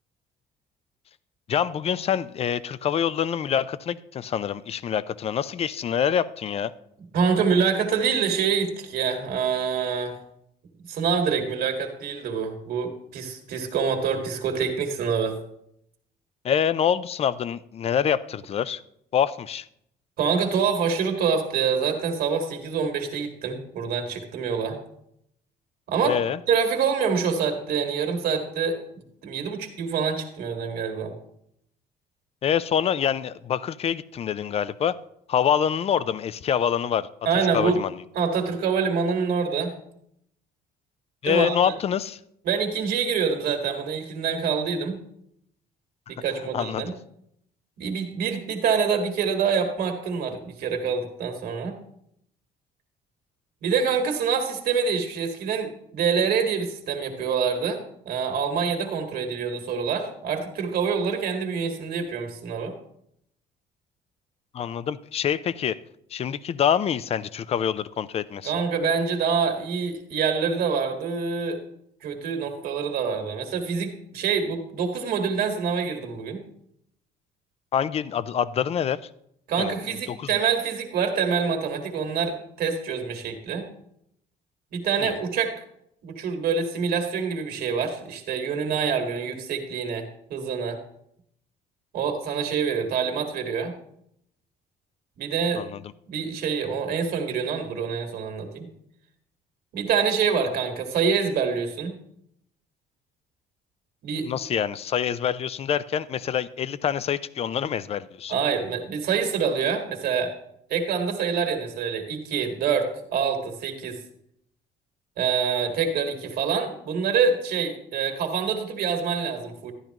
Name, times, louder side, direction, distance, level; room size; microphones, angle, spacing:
voice 1, 1.5-6.7 16.4-18.8 19.1-19.7 26.0-26.4 32.4-34.9 35.3-37.1 37.5-37.9 41.2-42.2 46.5-46.9 64.5-65.8 66.1-68.5 77.7-79.0 79.6-79.7 80.1-80.3 85.0-85.2 95.6-95.8 104.2-108.3, left 8 dB, 35° left, 0.4 m, -26 dB
voice 2, 7.1-10.2 10.9-15.4 20.2-24.8 25.9-26.2 26.5-28.8 29.2-31.1 37.3-37.8 38.1-39.7 41.2-41.7 42.4-45.0 46.1-46.9 47.8-51.8 53.6-57.8 58.1-62.7 68.4-71.6 72.0-76.4 79.5-83.7 84.7-85.5 86.0-90.8 91.9-93.7 95.2-95.6 96.1-98.6 99.7-102.0 104.0-104.3 108.3-110.3 110.7-114.0 115.2-119.7, right 6 dB, 65° right, 1.9 m, -26 dB
12.5 x 10.5 x 3.0 m
cardioid pair, 110°, 17 cm